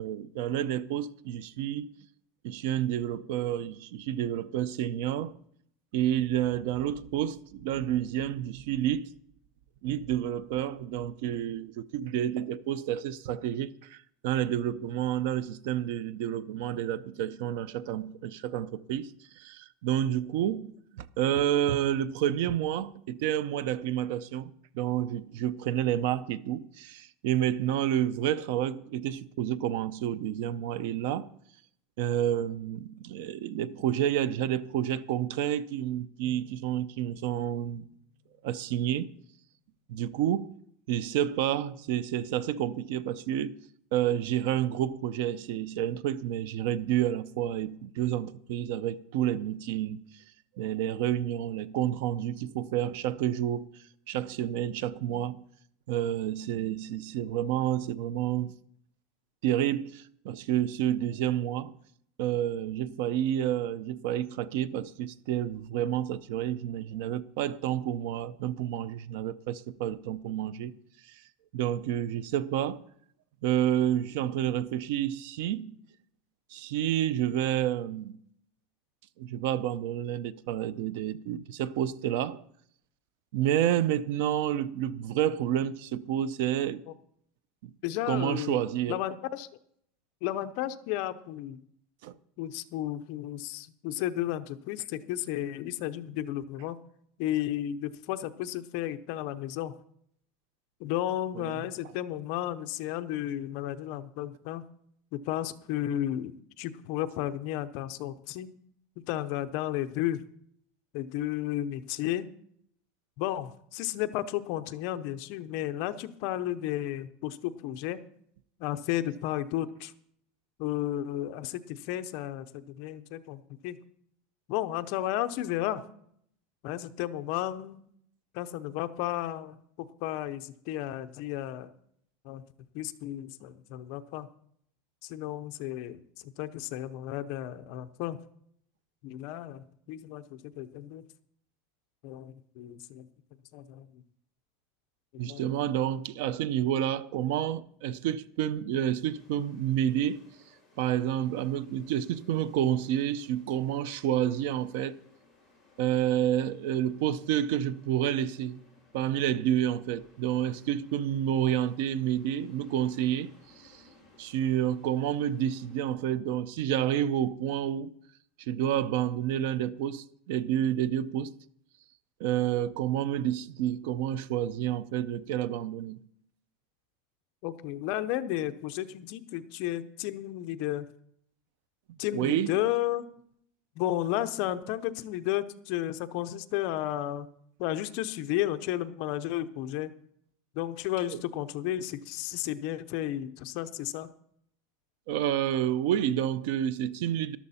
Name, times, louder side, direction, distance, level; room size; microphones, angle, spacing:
voice 1, 0.0-1.9 2.4-5.3 5.9-9.1 9.8-31.3 32.0-37.8 38.4-39.1 39.9-40.5 40.9-43.6 43.9-50.2 50.6-53.7 54.1-55.4 55.9-58.6 59.4-61.8 62.2-70.7 71.0-71.2 71.5-72.8 73.4-75.7 76.5-78.2 79.2-82.4 83.3-86.8 87.6-87.7 88.1-89.0 92.0-92.2 101.4-101.5 145.2-150.2 150.8-155.0 155.8-158.6 158.9-163.3 163.6-163.8 164.2-167.9 168.4-171.3 172.2-176.0 182.1-182.6 191.1-191.2 195.1-197.4, right 11 dB, 65° right, 0.6 m, -29 dB
sound 1, 36.2-40.5 41.0-41.2 42.0-42.5, left 5 dB, 30° right, 2.7 m, -64 dB
voice 2, 87.8-88.6 88.9-89.5 90.2-91.6 92.4-96.8 97.2-99.7 100.8-104.6 105.1-108.5 109.0-110.2 110.9-112.3 113.2-118.0 118.6-119.9 120.6-123.8 124.5-125.8 126.6-127.8 128.3-131.7 132.2-132.4 132.7-134.3 135.0-138.2 139.0-141.0 142.0-143.1 143.5-144.0 145.2-145.5 177.4-180.9 182.0-183.1 183.8-187.3 187.6-189.9 190.5-194.1, left 13 dB, 50° left, 0.7 m, -33 dB
sound 2, 149.0-165.8, left 2 dB, ahead, 6.1 m, -61 dB
13.5 x 12.5 x 4.3 m
supercardioid pair, 170°, 0 cm